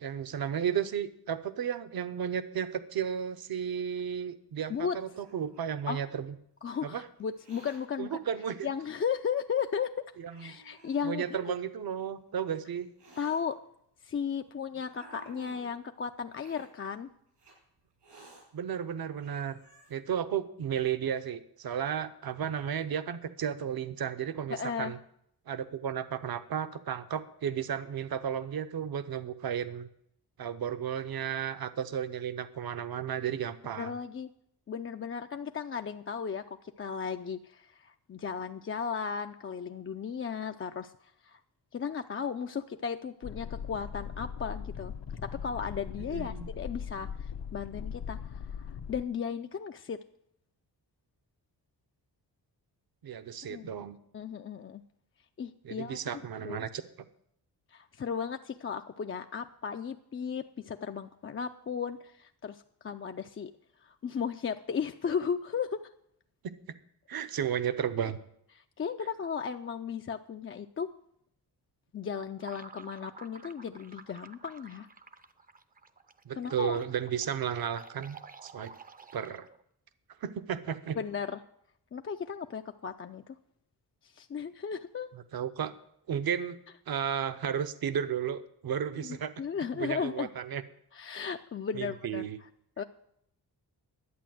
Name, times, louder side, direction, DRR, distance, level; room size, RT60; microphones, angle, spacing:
voice 1, 0.0-6.3 6.8-7.1 8.0-8.7 10.2-10.6 11.0-12.9 18.5-19.6 19.9-25.0 25.5-29.9 30.4-33.9 46.1-46.5 53.0-54.0 55.6-56.8 67.1-68.2 76.2-78.7 79.1-79.5 80.2-81.0 85.3-85.7 86.1-86.6 86.9-89.3 89.7-90.6 91.8-92.4, right 8 dB, 60° right, 12 dB, 0.9 m, -33 dB
Hiss, 4.6-6.3 7.2-7.8 8.8-8.9 9.7-9.8 10.3-11.3 12.2-13.4 14.2-15.7 16.3-16.7 17.4-17.5 18.0-18.4 18.9-19.0 19.2-19.9, right 2 dB, 80° right, 6.3 m, -55 dB
voice 2, 6.6-8.2 8.6-10.1 10.3-11.6 13.2-13.6 14.0-17.1 24.5-24.9 33.8-34.3 34.7-40.9 41.2-41.4 41.7-44.9 45.2-50.0 53.5-53.7 54.1-54.8 55.4-56.7 57.7-63.5 63.8-65.8 68.6-70.9 71.9-74.9 76.4-76.8 81.0-81.4 81.9-83.2 84.0-85.1 89.0-90.3 90.9-92.3 92.8-92.9, left 6 dB, 35° left, 6 dB, 0.4 m, -35 dB
earth rumble, 43.2-49.0, left 7 dB, 90° left, 1.1 m, -40 dB
sound 1, 72.4-79.6, right 4 dB, 20° right, 0.6 m, -51 dB
11.0 x 8.6 x 7.6 m, 0.73 s
wide cardioid pair, 125°, 41 cm